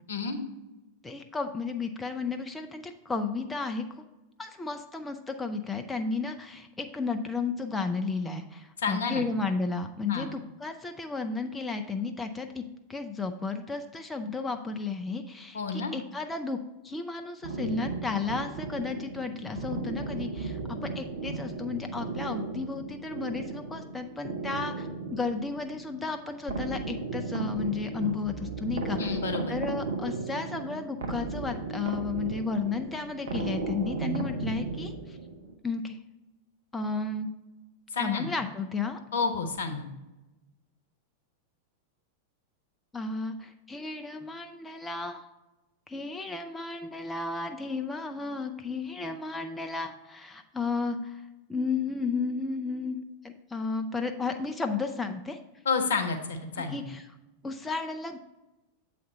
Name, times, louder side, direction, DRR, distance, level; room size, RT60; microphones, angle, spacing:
voice 1, 1.0-4.1 4.4-12.6 12.9-16.6 16.8-29.2 29.5-35.2 35.6-36.0 36.7-37.3 38.0-39.0 42.9-45.2 45.9-51.2 51.5-55.4 56.7-57.0 57.4-58.2, left 4 dB, 10° left, 5 dB, 0.4 m, -33 dB
voice 2, 8.8-9.2 10.1-10.3 15.5-15.9 29.0-29.5 37.9-38.3 39.1-39.8 55.6-56.8, left 4 dB, 65° left, 7 dB, 0.8 m, -30 dB
sound 1, 17.4-35.5, right 3 dB, 65° right, 0.8 m, -35 dB
7.7 x 3.3 x 5.1 m, 1.0 s
figure-of-eight pair, 90°, 0 cm